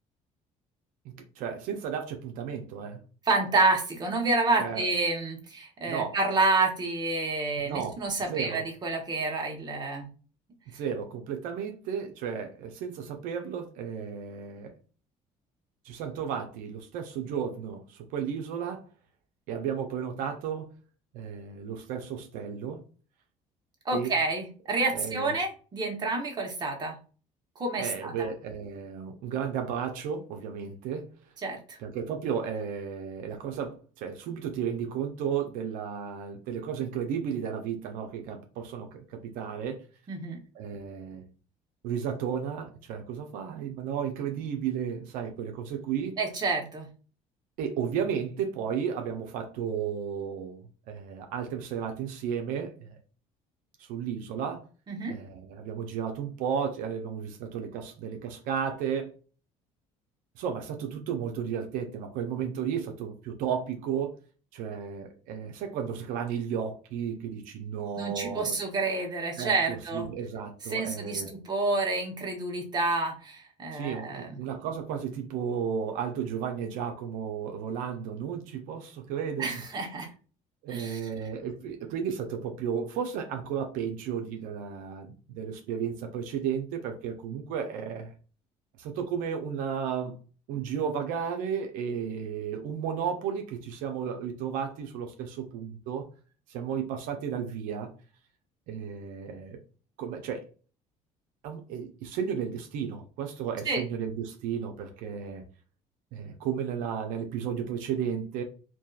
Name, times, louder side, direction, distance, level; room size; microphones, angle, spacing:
voice 1, 1.0-3.0 4.6-4.9 5.9-6.2 7.6-7.9 8.3-8.6 10.7-14.7 15.8-18.9 19.5-20.7 21.1-22.8 23.9-24.2 24.9-25.3 27.8-31.1 31.8-39.8 40.5-41.3 41.8-46.2 47.6-53.0 53.8-54.7 55.1-59.1 60.4-64.1 64.5-68.5 69.4-71.3 73.7-79.6 80.6-88.1 88.8-90.2 90.5-96.1 96.5-97.9 98.7-99.6 100.0-100.5 101.4-105.4 106.1-108.4, right 7 dB, 80° right, 0.5 m, -33 dB
voice 2, 3.3-10.1 23.9-27.0 27.6-28.3 31.4-31.8 40.1-40.4 46.2-46.9 54.9-55.1 68.0-70.1 70.7-71.2 71.5-74.4 79.4-80.1 80.7-81.0 103.7-103.8, right 3 dB, 30° right, 0.7 m, -29 dB
2.6 x 2.2 x 2.3 m
cardioid pair, 110°, 14 cm